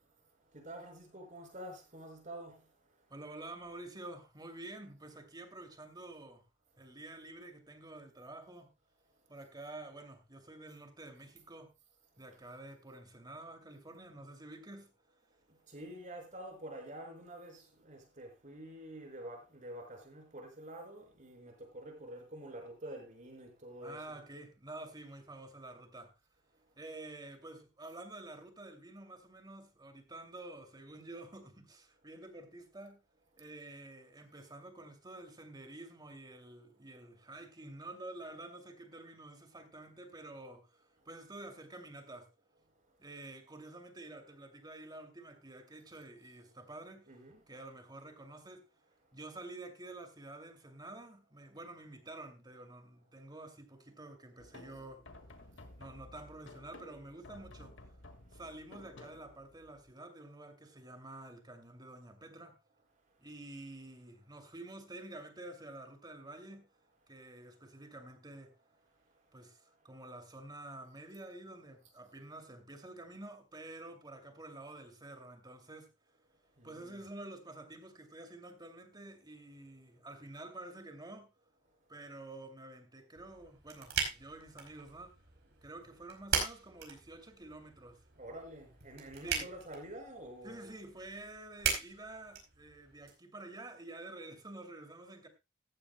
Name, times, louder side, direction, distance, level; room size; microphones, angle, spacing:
voice 1, 0.5-2.6 15.7-24.2 47.1-47.4 76.6-77.0 88.2-90.7, right 1 dB, 40° right, 5.6 m, -48 dB
voice 2, 3.1-6.4 6.8-8.7 9.3-11.7 12.2-14.9 23.8-26.1 26.8-33.0 33.4-42.3 43.0-47.1 47.5-48.7 49.1-55.1 55.8-57.8 58.3-62.6 63.2-66.7 67.1-68.5 69.3-75.9 76.6-81.3 81.9-85.2 85.6-88.0 89.2-89.6 90.4-95.3, right 2 dB, 20° right, 2.5 m, -49 dB
sound 1, 54.4-59.9, left 2 dB, 70° left, 1.8 m, -54 dB
sound 2, 83.2-93.1, right 6 dB, 65° right, 4.8 m, -40 dB
16.0 x 14.5 x 2.2 m
head